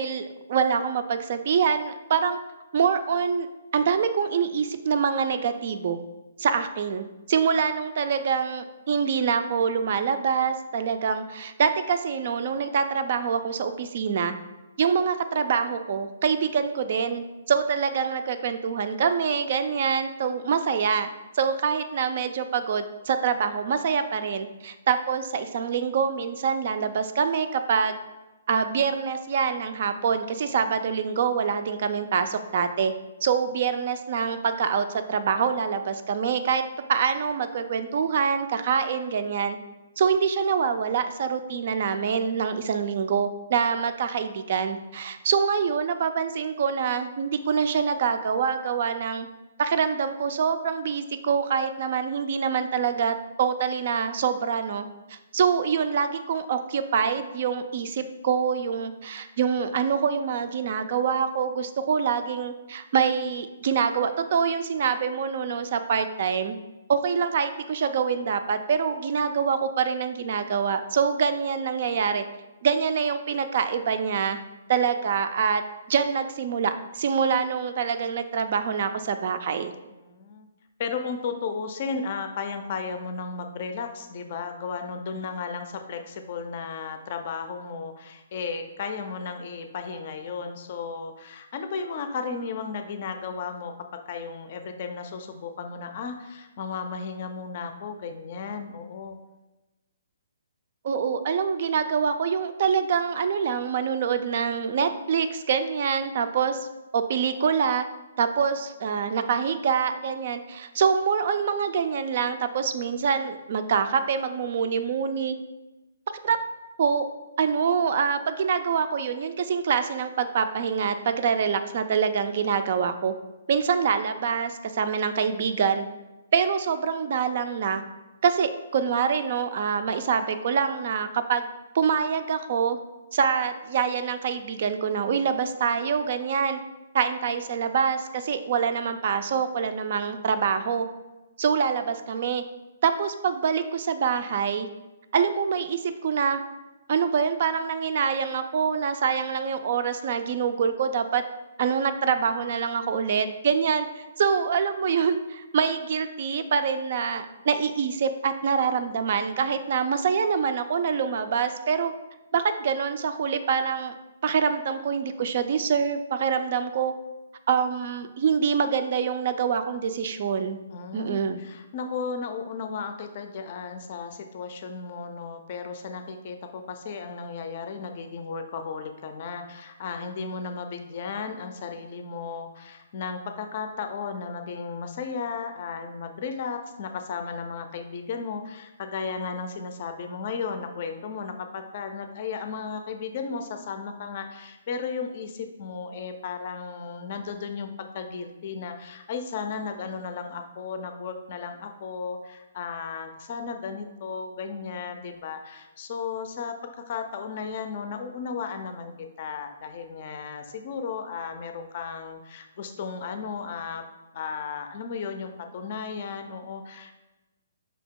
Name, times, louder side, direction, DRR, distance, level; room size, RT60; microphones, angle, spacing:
voice 1, 0.0-2.4 2.7-3.5 3.7-6.0 6.4-14.3 14.8-28.0 28.5-32.9 33.2-36.6 36.9-39.6 40.0-49.3 49.6-66.6 66.9-72.2 72.6-74.4 74.7-75.6 75.9-79.7 100.8-106.7 106.9-107.9 108.2-115.4 116.2-116.4 116.8-117.1 117.4-123.1 123.5-125.9 126.3-127.8 128.2-131.5 131.7-132.8 133.1-136.6 136.9-140.9 141.4-142.4 142.8-144.7 145.1-146.4 146.9-151.2 151.6-161.9 162.3-163.9 164.2-166.9 167.5-170.6 170.9-171.4, right 6 dB, 55° right, 10 dB, 0.4 m, -25 dB
voice 2, 79.9-80.5 80.8-99.2 170.7-213.8 214.1-216.9, left 5 dB, 45° left, 6 dB, 0.4 m, -34 dB
5.0 x 2.8 x 3.6 m, 1.1 s
hypercardioid pair, 150°, 0 cm